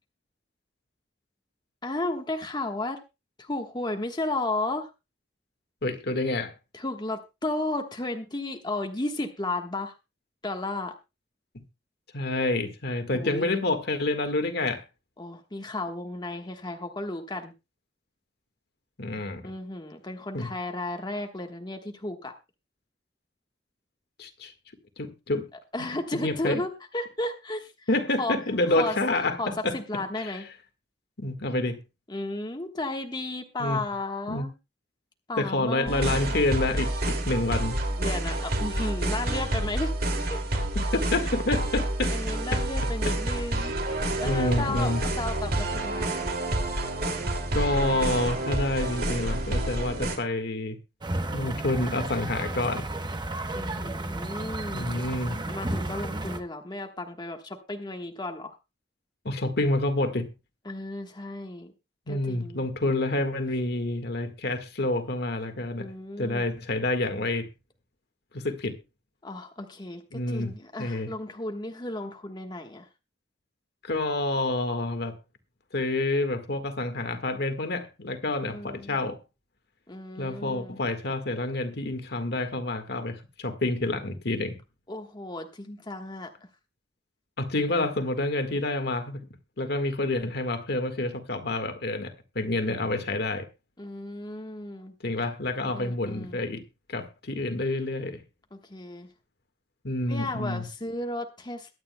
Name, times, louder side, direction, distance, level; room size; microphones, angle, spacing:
voice 1, 1.8-3.0 3.4-4.9 6.7-9.9 10.4-10.9 13.1-13.5 15.2-17.5 19.4-22.3 25.7-27.7 28.2-28.4 28.8-29.0 29.4-30.4 32.1-34.5 35.3-36.3 38.0-39.9 40.3-40.4 42.1-43.8 44.2-46.3 47.9-48.0 53.5-54.9 55.5-58.5 60.6-61.7 62.1-62.6 65.8-66.4 69.2-72.9 78.5-79.0 79.9-80.8 84.9-86.3 93.8-94.9 95.7-96.4 98.5-99.1 100.1-101.7, left 2 dB, 25° left, 1.3 m, -34 dB
voice 2, 5.8-6.5 12.1-14.8 19.0-19.5 20.3-20.5 24.2-24.5 25.0-25.5 25.8-26.6 27.9-30.4 31.2-31.8 33.6-33.8 34.3-34.5 35.4-37.8 40.7-42.2 42.5-42.6 43.0-43.2 44.2-45.0 47.5-50.8 51.3-52.9 54.7-55.4 59.2-60.3 62.1-65.9 66.2-67.5 68.3-68.8 70.1-71.1 73.8-75.2 75.7-79.2 80.2-84.6 87.4-89.3 89.6-93.5 95.0-96.6 96.9-98.2 99.8-100.7, left 2 dB, 60° left, 1.6 m, -28 dB
sound 1, 35.9-50.2, right 1 dB, 55° right, 2.6 m, -28 dB
sound 2, 51.0-56.4, right 2 dB, 25° right, 1.0 m, -33 dB
22.5 x 9.4 x 2.2 m
head